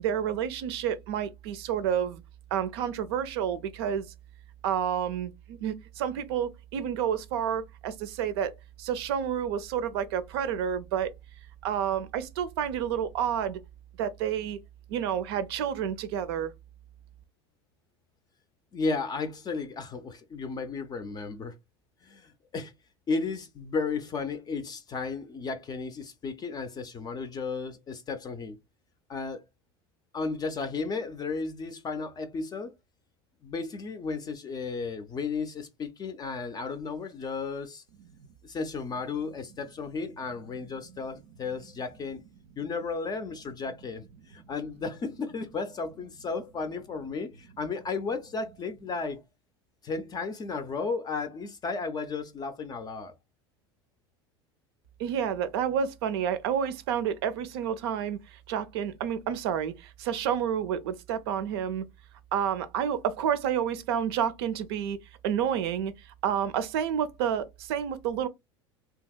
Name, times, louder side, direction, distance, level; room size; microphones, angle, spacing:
voice 1, 0.0-2.2 2.5-4.1 4.6-8.5 8.8-11.1 11.6-13.6 14.0-14.6 14.9-16.5 55.0-61.9 62.3-65.0 65.2-68.3, right 9 dB, 70° right, 0.5 m, -29 dB
voice 2, 18.7-21.6 22.0-22.7 23.1-28.6 29.1-29.4 30.1-32.7 33.4-37.8 38.4-42.2 42.6-49.2 49.8-53.1, left 4 dB, 30° left, 0.5 m, -34 dB
2.8 x 2.7 x 2.2 m
hypercardioid pair, 85°, 14 cm